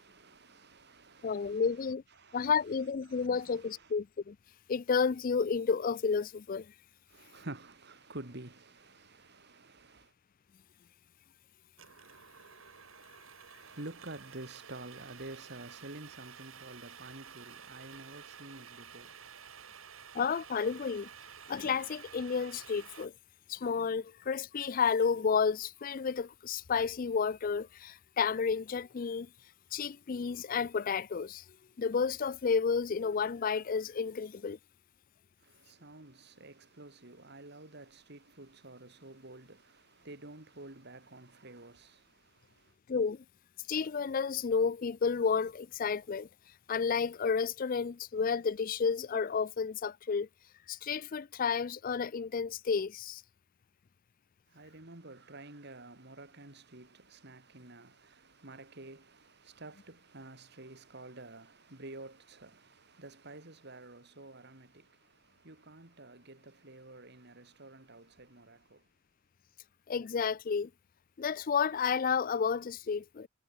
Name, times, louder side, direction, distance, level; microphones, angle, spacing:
voice 1, 0.0-1.7 2.2-2.5 3.1-3.9 7.1-10.1 13.5-19.9 35.4-42.7 54.5-68.9, right 2 dB, 55° right, 2.9 m, -50 dB
voice 2, 1.2-2.0 2.3-4.4 4.7-6.7 20.1-21.1 21.5-23.1 23.5-29.3 29.7-31.4 31.8-34.6 42.9-43.2 43.7-46.3 46.7-50.3 50.7-53.2 69.9-70.7 71.2-73.3, left 6 dB, 40° left, 0.4 m, -31 dB
sound 1, 11.8-23.1, right 7 dB, 75° right, 2.5 m, -52 dB
head